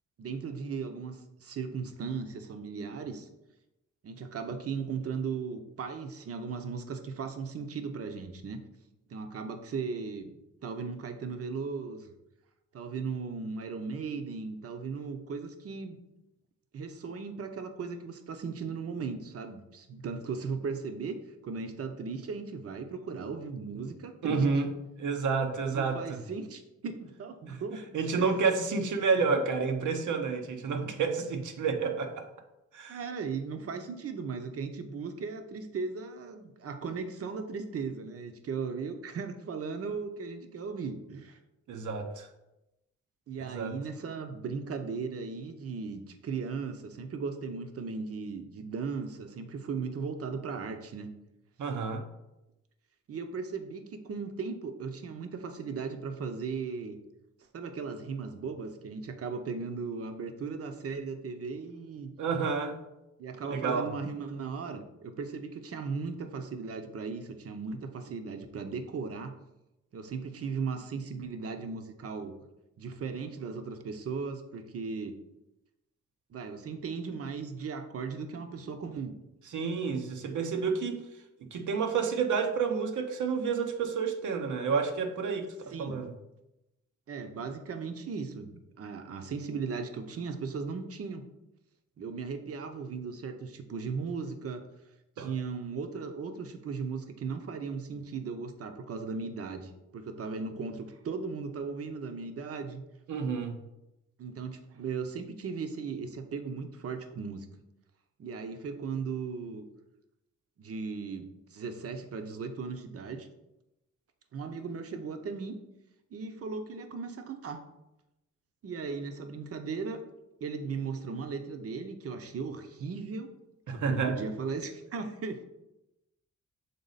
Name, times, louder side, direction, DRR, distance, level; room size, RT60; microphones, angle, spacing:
voice 1, 0.2-3.3 4.0-8.6 9.1-10.3 10.6-12.1 12.7-16.0 16.7-21.2 21.4-24.4 25.7-27.8 28.2-28.3 32.9-41.4 43.3-51.1 53.1-57.0 57.5-62.1 63.2-69.3 69.9-72.4 72.8-75.1 76.3-79.1 85.7-86.0 87.1-91.3 92.0-94.6 95.2-102.8 104.2-107.5 108.2-109.6 110.6-113.3 114.3-115.6 116.1-117.6 118.6-120.0 120.4-123.3 123.7-125.4, right 5 dB, 50° right, 7 dB, 0.7 m, -37 dB
voice 2, 24.2-24.7 25.0-26.2 27.5-27.6 27.9-32.3 32.7-33.0 41.7-42.3 43.5-43.7 51.6-52.0 62.2-62.8 63.5-63.9 79.5-81.0 81.4-86.1 95.2-95.3 103.1-103.6 123.7-124.1, right 5 dB, 90° right, 5 dB, 0.8 m, -30 dB
6.7 x 4.0 x 4.0 m, 0.92 s
wide cardioid pair, 165°, 29 cm